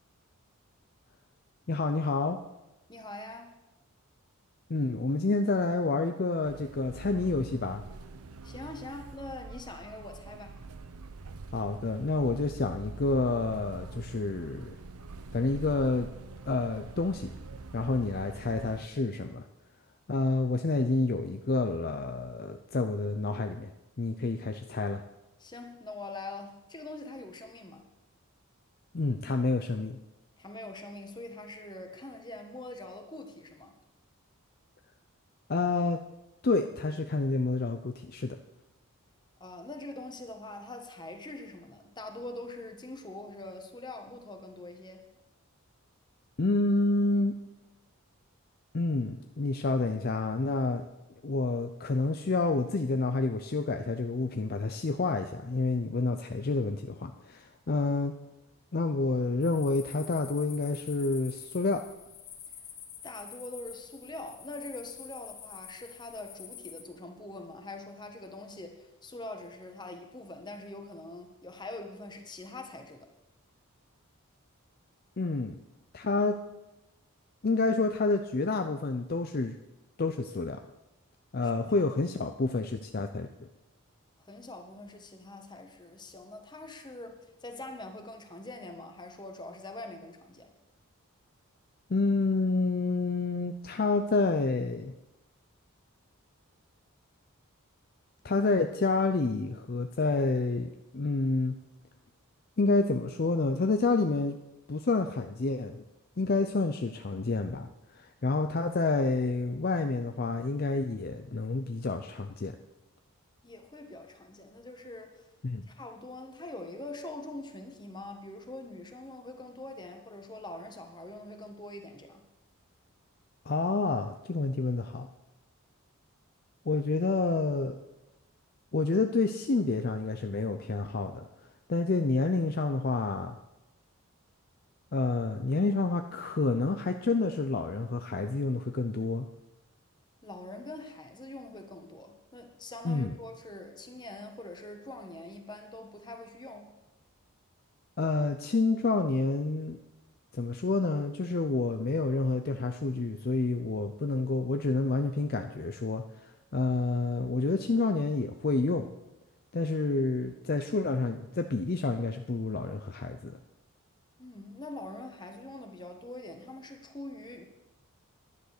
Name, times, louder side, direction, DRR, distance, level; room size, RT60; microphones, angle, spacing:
voice 1, 1.7-2.4 4.7-7.8 11.5-14.7 15.3-16.1 16.5-17.3 17.7-19.4 20.1-23.7 24.0-25.0 28.9-30.0 35.5-36.0 36.4-38.4 46.4-47.3 48.7-50.8 51.2-58.1 58.7-61.8 75.2-75.5 75.9-76.3 77.4-79.6 80.0-80.6 81.3-83.3 91.9-94.9 98.2-101.6 102.6-104.4 104.7-105.8 106.2-107.7 107.9-112.5 115.4-115.6 123.5-125.1 126.7-127.8 128.7-131.2 131.7-133.4 134.9-139.3 142.8-143.2 148.0-149.8 150.3-158.9 159.5-163.4, left 3 dB, 45° left, 7 dB, 0.5 m, -29 dB
voice 2, 2.9-3.6 8.4-10.7 25.4-27.9 30.4-33.7 39.4-45.0 63.0-73.1 81.4-81.9 84.2-90.5 113.4-115.3 115.7-122.2 140.2-146.7 164.2-167.5, left 2 dB, 20° left, 5 dB, 1.3 m, -44 dB
sound 1, 6.4-18.9, right 3 dB, 90° right, 0.7 m, -45 dB
sound 2, 59.4-66.8, left 8 dB, 65° left, 1.9 m, -47 dB
11.0 x 10.5 x 6.5 m, 0.99 s
head